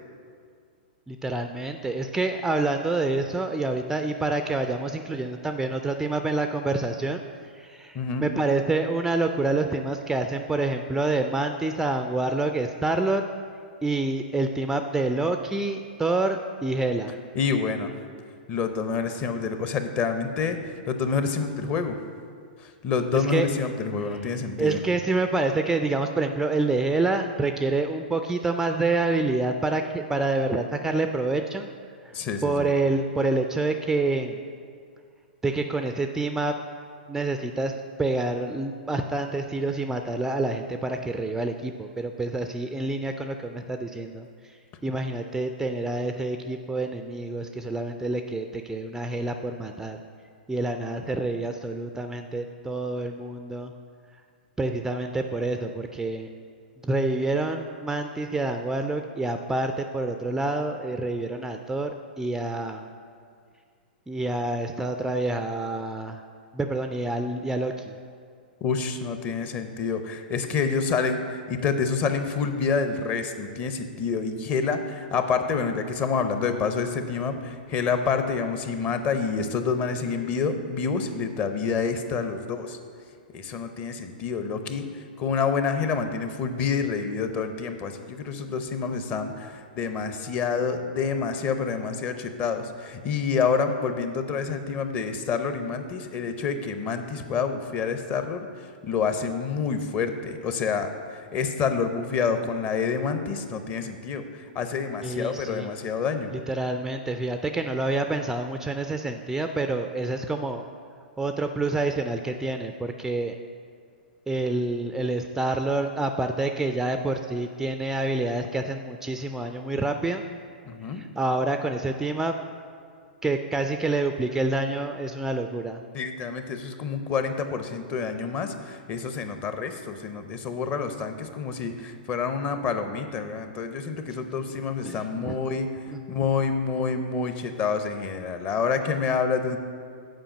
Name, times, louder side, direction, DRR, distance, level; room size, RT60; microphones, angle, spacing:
voice 1, 1.1-13.2 13.8-17.2 23.1-23.5 24.0-24.3 24.6-31.7 32.4-34.4 35.4-36.5 37.1-44.6 44.8-50.0 50.5-53.7 54.6-56.3 56.8-62.9 64.1-66.2 66.5-68.0 105.0-105.7 106.3-110.6 111.2-113.4 114.3-120.2 120.9-122.3 123.2-125.8 134.5-134.6 134.8-135.3 135.9-136.0, right 2 dB, 5° right, 6 dB, 0.3 m, -27 dB
voice 2, 17.3-17.9 18.5-22.0 22.6-24.8 32.1-32.7 68.6-82.8 83.3-84.9 85.2-106.3 120.7-121.0 125.9-139.6, left 5 dB, 30° left, 8 dB, 0.7 m, -28 dB
7.6 x 4.9 x 7.1 m, 2.2 s
figure-of-eight pair, 105°, 5 cm